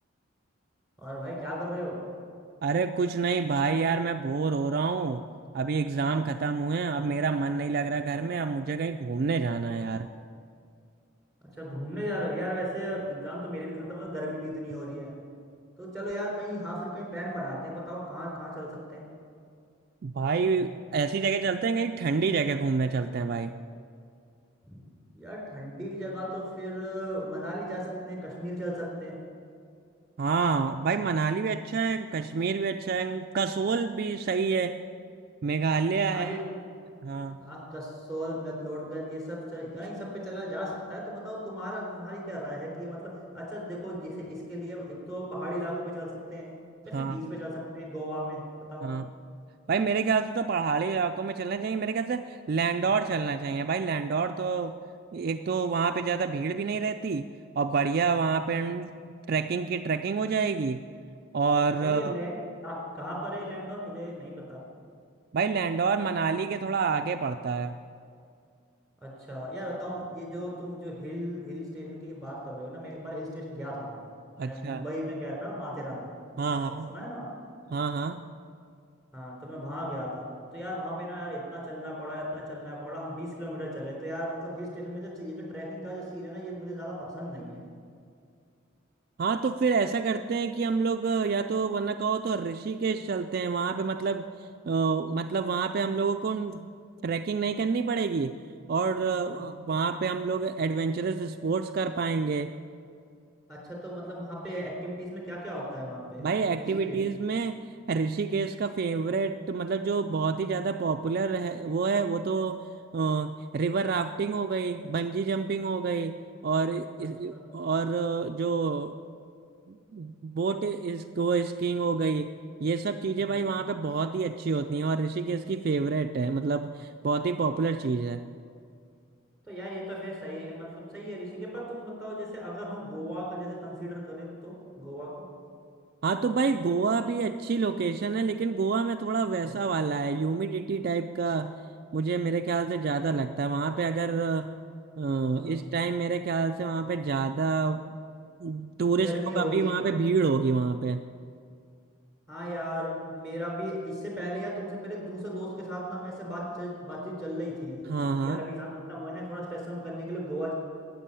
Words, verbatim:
और भाई क्या कर रहे हो? अरे कुछ नहीं भाई यार, मैं बोर हो रहा हूँ। अभी एग्जाम खत्म हुए हैं, अब मेरा मन नहीं लग रहा घर में। अब मुझे कहीं घूमने जाना है यार। अच्छा, घूमने जा रहे हो यार? वैसे एग्जाम तो मेरे भी खत्म है, गर्मी भी इतनी हो रही है। तो चलो यार, कहीं हाँ फिर कहीं प्लान बनाते हैं। बताओ कहाँ कहाँ चल सकते हैं। भाई ऐसी जगह चलते हैं, कहीं ठंडी जगह घूमने चलते हैं भाई। यार ठंडी जगह तो फिर मनाली जा सकते हैं, कश्मीर चल सकते हैं। हाँ भाई, मनाली भी अच्छा है, कश्मीर भी अच्छा है, कसोल भी सही है, मेघालय हाँ है। ये हाँ। हाँ, कसौल मैक्लोडगंज ये सब चल- हाँ, इन सब पे चला जा सकता है। तो बताओ तुम्हारा तुम्हारी क्या राय है कि मतलब अच्छा देखो, जैसे इसके लिए एक तो पहाड़ी इलाकों पे चल सकते हैं, जैसे बीच पे हाँ। चल सकते हैं गोवा में। बताओ। हाँ भाई, मेरे ख्याल से तो पहाड़ी इलाकों में चलना चाहिए। मेरे ख्याल से लैंडौर चलना चाहिए भाई। लैंडौर तो एक तो वहाँ पे ज़्यादा भीड़ भी नहीं रहती, और बढ़िया वहाँ पे ट्रैकिंग की ट्रैकिंग हो जाएगी। और भाई ये लैंड कहाँ कहाँ पर है लैंड, और मुझे नहीं पता। भाई लैंडौर मनाली के थोड़ा आगे पड़ता है। अच्छा यार बताओ, ये जो तुम जो हिल हिल स्टेशन की बात कर रहे हो ना, मैं एक बार हिल स्टेशन गया था। मैं अच्छा। मुंबई में गया था, माथेरान। हाँ हाँ। नाम सुना है ना? हाँ हाँ। हाँ, तो मैं वहाँ गया था। तो यार वहाँ पे ना यार इतना चलना पड़ा, इतना चलना पड़ा, हम बीस किलोमीटर चले। तो यार मतलब हिल स्टेशन में जो चाहिए, जो ट्रैकिंग का जो सीन है ना, ये मुझे ज़्यादा पसंद नहीं है। हाँ तो फिर ऐसा करते हैं कि हम लोग या तो, वरना कहो तो ऋषिकेश चलते हैं। वहाँ पे मतलब अ, मतलब वहाँ पे हम लोगों को ट्रैकिंग नहीं करनी पड़ेगी, और अ, वहाँ पे हम लोग एडवेंचरस स्पोर्ट्स कर पाएंगे। अच्छा, तो मतलब वहाँ पे एक्टिविटीज़ में क्या क्या होता है वहाँ पे? भाई ऋषिकेश एक्टिविटीज में? में ऋषिकेश का फेवरेट मतलब जो बहुत ही ज़्यादा पॉपुलर है वो है, वो तो रिवर राफ्टिंग हो गई, बंजी जंपिंग हो गई, और इस- अच्छा। और जो बोट इसको स्कीइंग हो गई। ये सब चीज़ें भाई वहाँ पे बहुत ही अच्छी होती हैं, और ऋषिकेश की फेवरेट है, मतलब बहुत ही पॉपुलर चीज़ है। तो यार ये तो फिर सही है, मतलब सही है ऋषिकेश। पर तुम बताओ, जैसे अगर हम गोवा का जैसे कंसीडर करें तो गोवा का। हाँ तो भाई गोवा भी अच्छी लोकेशन है, लेकिन गोवा में थोड़ा वैसा वाला है, ह्यूमिडिटी टाइप का। मुझे मेरे ख्याल से ज़्यादा लगता है वहाँ पे। अगर अ, इस हाँ, टाइम मेरे ख्याल से वहाँ पे ज़्यादा टूरिस्ट गर्मी लोग, अभी होगी। वहाँ पे भीड़ होगी वहाँ पे। हाँ यार, मेरा भी इससे पहले या तुमसे मेरे दूसरे दोस्त के साथ ना मेरे से बात चल बातचीत चल रही थी, हाँ कि हाँ। यार अभी एग्जाम खत्म हुआ है ना, थोड़ा स्ट्रेस कम करने के लिए गोवा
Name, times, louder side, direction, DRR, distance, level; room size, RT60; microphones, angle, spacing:
voice 1, 1.0-2.0 11.4-15.1 15.8-19.0 24.7-24.8 25.1-29.2 36.1-36.4 37.4-46.5 46.9-48.4 48.7-48.9 61.8-62.3 62.6-64.6 69.0-73.9 74.4-76.0 76.5-77.3 79.1-87.6 99.3-99.4 103.5-106.3 106.6-107.0 117.0-117.4 123.2-123.4 129.5-135.2 139.4-139.6 145.2-145.6 148.9-149.9 152.3-157.8 158.2-160.5, equal, ahead, -3 dB, 3.8 m, -36 dB
voice 2, 2.6-5.2 5.5-10.1 20.0-23.5 30.2-34.8 35.4-36.4 37.0-37.4 46.9-47.2 48.8-49.1 49.7-54.8 55.1-57.3 57.6-59.0 59.3-60.8 61.3-62.1 65.3-67.8 74.4-74.8 76.4-76.9 77.7-78.2 89.2-94.3 94.7-96.7 97.0-98.4 98.7-102.5 106.2-107.6 107.9-112.7 112.9-116.1 116.4-119.0 119.7-122.3 122.6-128.2 136.0-141.6 141.9-144.6 145.0-148.0 148.4-151.0 157.9-158.4, right 5 dB, 45° right, 6 dB, 0.3 m, -28 dB
13.0 x 9.0 x 6.9 m, 2.3 s
head